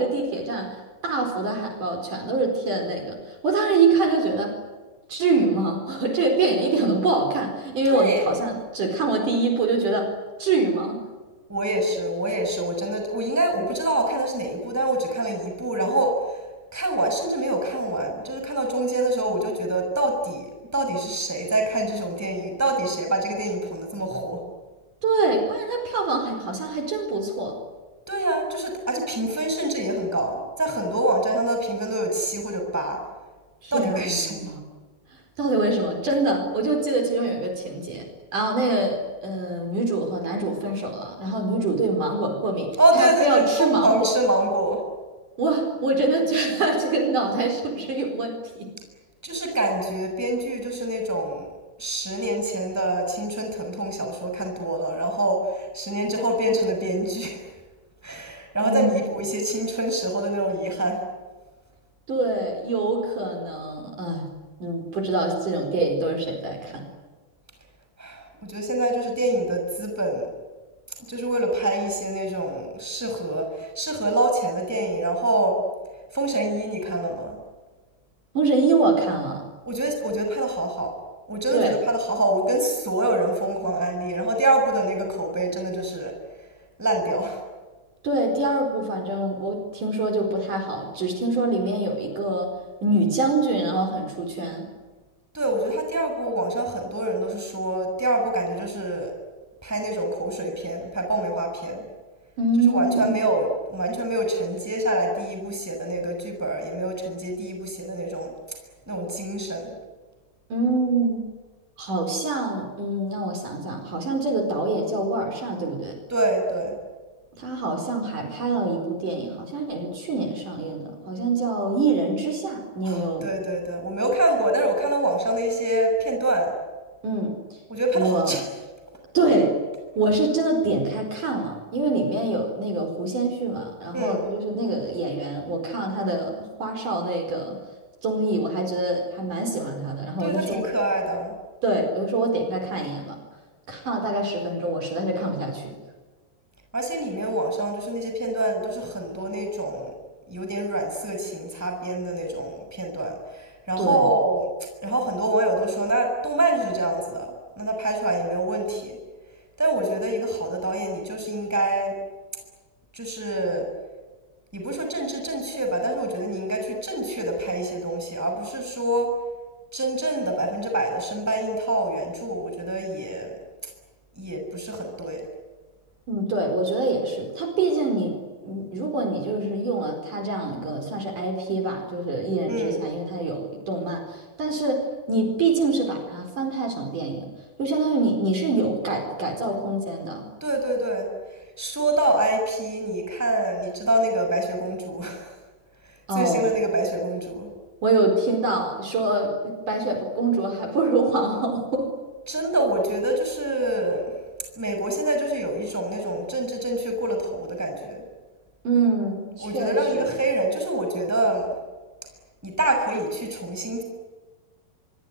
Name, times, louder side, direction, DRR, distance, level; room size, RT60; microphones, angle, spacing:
voice 1, 0.0-4.5 5.1-10.1 10.4-11.0 25.0-27.6 33.6-34.6 35.4-38.1 38.3-44.1 45.4-48.7 58.6-59.0 62.1-64.3 64.6-66.9 78.3-79.4 81.5-81.7 88.0-92.5 92.8-94.7 102.4-103.2 110.5-111.3 111.8-116.0 117.4-123.3 127.0-127.4 127.9-128.4 129.1-129.6 130.0-137.6 138.0-140.7 141.6-143.2 143.7-145.7 153.8-154.1 176.1-178.2 178.4-187.3 187.6-190.3 196.1-196.4 197.8-201.9 208.6-210.1, right 3 dB, 50° right, 4 dB, 5.8 m, -25 dB
voice 2, 7.8-8.3 11.5-16.4 16.7-24.4 28.1-33.0 33.7-34.6 42.8-44.8 49.2-51.5 51.8-57.4 58.0-61.0 68.0-70.3 71.0-75.6 76.1-77.4 79.6-80.9 81.3-86.2 86.8-87.4 95.3-99.1 99.6-101.8 102.7-108.3 108.9-109.8 116.1-116.8 122.8-126.6 127.7-128.4 133.9-134.2 140.2-141.4 146.7-149.9 150.3-159.0 159.6-162.0 162.9-163.7 164.5-169.2 169.7-173.3 173.6-173.7 174.2-175.3 182.5-182.9 190.4-195.3 196.1-197.5 202.3-204.1 204.6-208.0 209.4-211.5 212.4-213.8, right 1 dB, 5° right, 4 dB, 5.9 m, -25 dB
25.5 x 24.0 x 9.7 m, 1.3 s
omnidirectional pair, 4.8 m